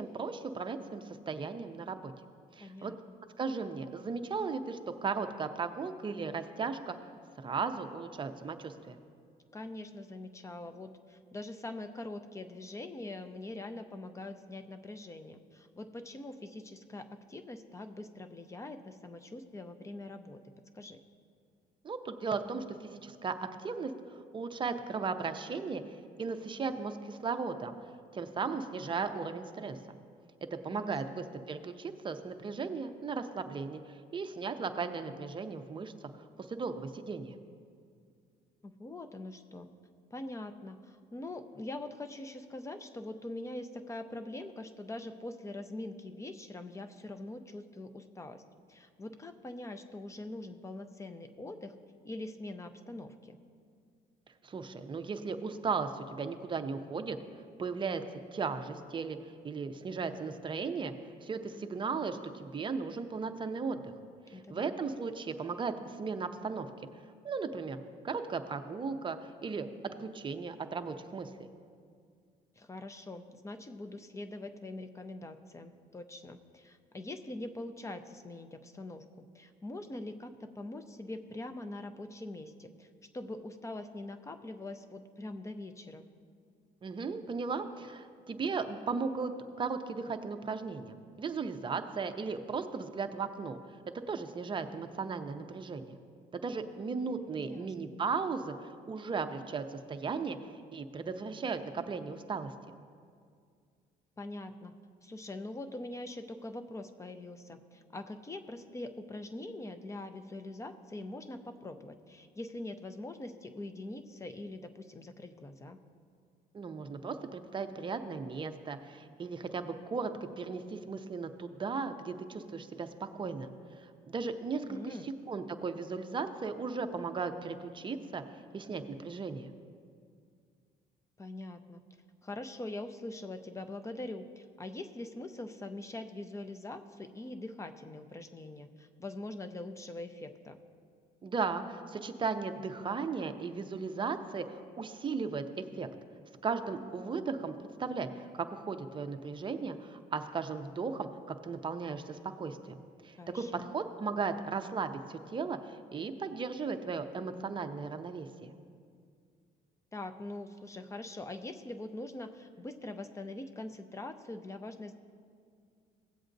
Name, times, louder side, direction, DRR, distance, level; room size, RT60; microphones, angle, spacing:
voice 1, 0.0-2.1 2.6-2.9 3.4-6.9 7.4-9.0 21.8-23.3 23.6-25.8 26.2-27.7 28.1-29.8 30.6-35.9 36.5-37.4 54.4-57.2 57.6-58.0 58.3-59.2 59.4-60.9 61.2-63.9 64.5-66.7 67.2-67.8 68.0-69.7 70.0-71.5 86.8-89.3 89.6-93.6 94.1-95.9 96.3-100.4 100.7-102.5 116.5-120.1 120.4-123.5 123.8-128.2 128.5-129.5 141.2-145.9 146.4-151.1 151.4-152.8 153.0-158.5, right 5 dB, 30° right, 8 dB, 0.6 m, -36 dB
voice 2, 2.6-3.1 9.5-20.4 20.7-21.0 30.7-31.2 38.6-39.7 40.1-48.4 48.7-51.8 52.0-53.4 64.3-64.7 72.6-82.9 83.1-86.1 97.4-97.9 104.2-104.7 105.0-115.8 124.7-125.1 131.2-131.8 132.2-140.6 153.2-153.7 159.9-164.9, left 2 dB, 15° left, 8 dB, 0.6 m, -43 dB
17.0 x 7.8 x 2.6 m, 2.2 s
cardioid pair, 110°, 17 cm